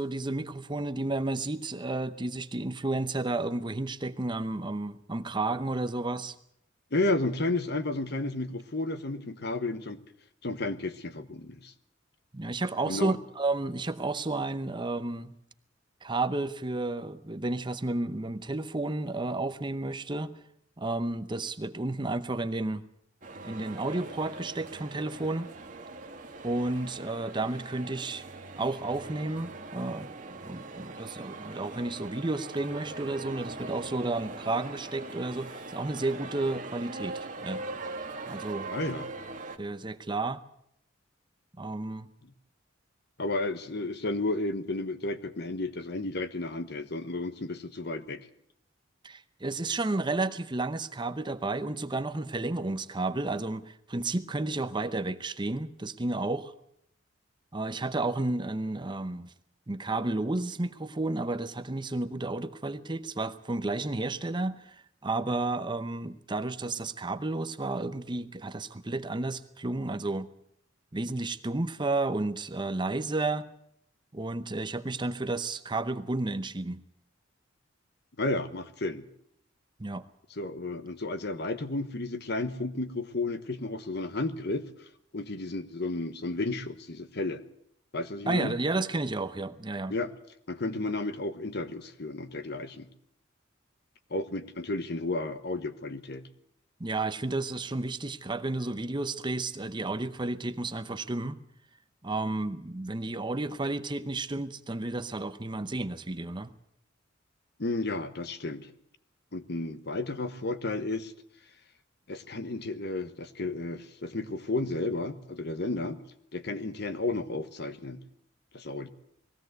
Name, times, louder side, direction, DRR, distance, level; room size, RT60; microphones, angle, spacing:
voice 1, 0.0-6.3 12.3-15.3 16.0-20.3 20.8-22.8 23.4-25.5 26.4-28.2 28.6-30.1 30.5-37.6 38.3-38.7 39.6-40.4 41.6-42.1 49.0-56.5 57.5-59.3 59.7-70.3 70.9-73.5 74.1-76.8 79.8-80.0 88.2-89.9 96.8-101.4 102.0-106.5, right 2 dB, 25° right, 11 dB, 0.8 m, -32 dB
voice 2, 6.9-10.0 10.4-11.7 12.9-13.1 38.7-39.1 43.2-48.2 78.2-79.1 80.4-84.7 85.1-87.4 87.9-88.6 89.9-90.1 90.5-92.9 94.1-96.2 107.6-108.7 109.3-111.1 112.1-116.0 116.3-118.0 118.5-118.9, left 2 dB, 55° left, 11 dB, 1.2 m, -32 dB
sound 1, 23.2-39.6, right 2 dB, 40° right, 1.6 m, -41 dB
20.5 x 16.0 x 8.0 m, 0.71 s
head